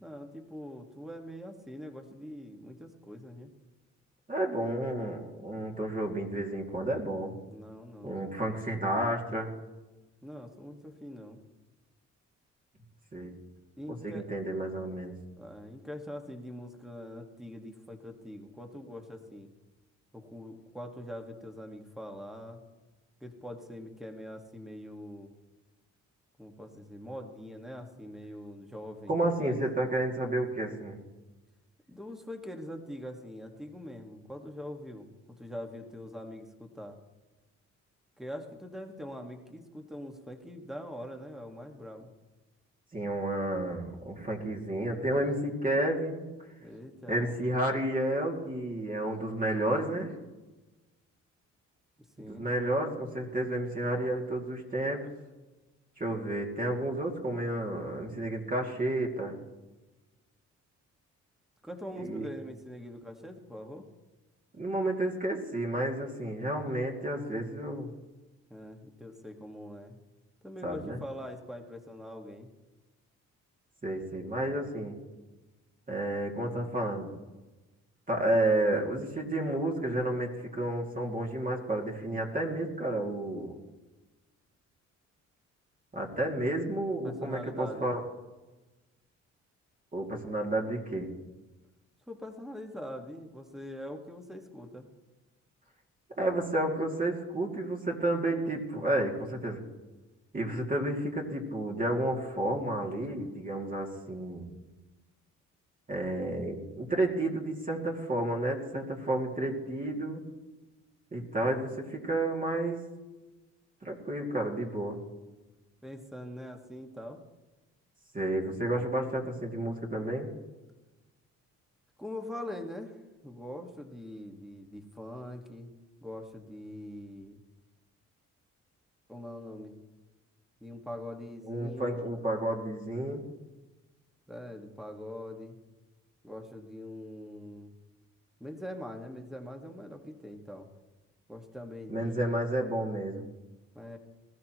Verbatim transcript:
Não, tipo, tu é meio assim, né? Gosta de muitas coisas, né? É bom um, um Tom Jobim de vez em quando, é bom. Não, não, Um sou muito Frank seu fim, não. Sinatra, Não, sou muito seu fim, não. se Em, consigo que... entender mais ou menos. ah, em questão, assim, de música antiga, de funk antigo, qual tu gosta, assim? Ou cu- qual tu já viu teus amigos falar? Que tu pode ser que é meio assim, meio... Como posso dizer? Modinha, né? Assim, meio Como jovem. assim? Você tá querendo saber o que assim? Dos funkeiros antigos, assim, antigo mesmo. Qual tu já ouviu? Ou tu já viu teus amigos escutar? Porque eu acho que tu deve ter um amigo que escuta uns funk da hora, né? É o mais brabo. Sim, uma, um funkzinho. Tem o M C Kevin, Eita, M C Hariel, que é um dos melhores, né? Dos sim. melhores, com certeza, o M C Hariel de todos os tempos. Deixa eu ver. Tem alguns outros, como o M C Neguinho de Cacheta. Canta uma música dele, E me ensina aqui do cachete, por favor. no momento eu esqueci, mas assim, realmente, às vezes eu. É, eu sei como é. Também gosto Sabe, de né? falar isso para impressionar alguém. Sei, sei. Mas assim, é, como eu tava falando, tá, é, os estilos de música geralmente ficam, são bons demais para definir até mesmo, cara, o. Até mesmo, o- como é que eu posso Personalidade. falar? O personalidade de quê? Sua personalidade, você é o que você escuta. É, você é o que você escuta e você também, tipo, é, com certeza. E você também fica, tipo, de alguma forma ali, digamos assim, entretido de certa forma, né? De certa forma entretido e tal, e você fica mais tranquilo, cara, de boa. Pensando, né, assim e tal. Sei, você gosta bastante assim de música também? Como eu falei, né? Eu gosto de, de, de funk, gosto de. Como é o nome? De um Um funk, pagodezinho. um pagodezinho, É, de pagode. Gosto de um. Menos é mais, né? Menos é mais é o melhor que tem e tal. Gosto também menos é de. mais é bom mesmo. É,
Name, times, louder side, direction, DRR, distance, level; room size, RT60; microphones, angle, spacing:
voice 1, 0.0-3.5 7.5-8.6 10.2-11.4 13.8-14.3 15.4-19.5 20.1-22.6 23.2-25.3 26.4-29.6 31.9-37.0 38.2-42.1 46.6-47.3 52.2-52.5 61.6-63.8 66.7-66.8 68.5-70.0 70.4-72.5 87.0-87.9 92.1-94.9 115.8-117.2 122.0-123.0 123.2-125.7 126.0-127.4 129.1-129.8 130.6-132.0 134.3-135.6 136.2-137.7 138.4-140.7 141.3-142.4 143.7-144.0, left 1 dB, ahead, 3 dB, 1.7 m, -43 dB
voice 2, 4.3-7.3 8.0-9.5 13.1-13.4 14.0-15.1 29.1-31.0 42.9-46.2 47.1-50.1 52.2-55.1 56.0-59.4 62.0-62.3 64.5-67.9 70.6-71.0 73.8-75.0 75.9-77.1 78.1-83.5 85.9-88.0 89.9-91.1 96.2-99.6 100.3-104.5 105.9-110.2 111.1-112.8 113.8-115.0 118.1-120.3 131.4-133.2 141.9-143.2, right 1 dB, 30° right, 0 dB, 2.5 m, -31 dB
20.0 x 14.0 x 3.1 m, 1.2 s
cardioid pair, 90°, 30 cm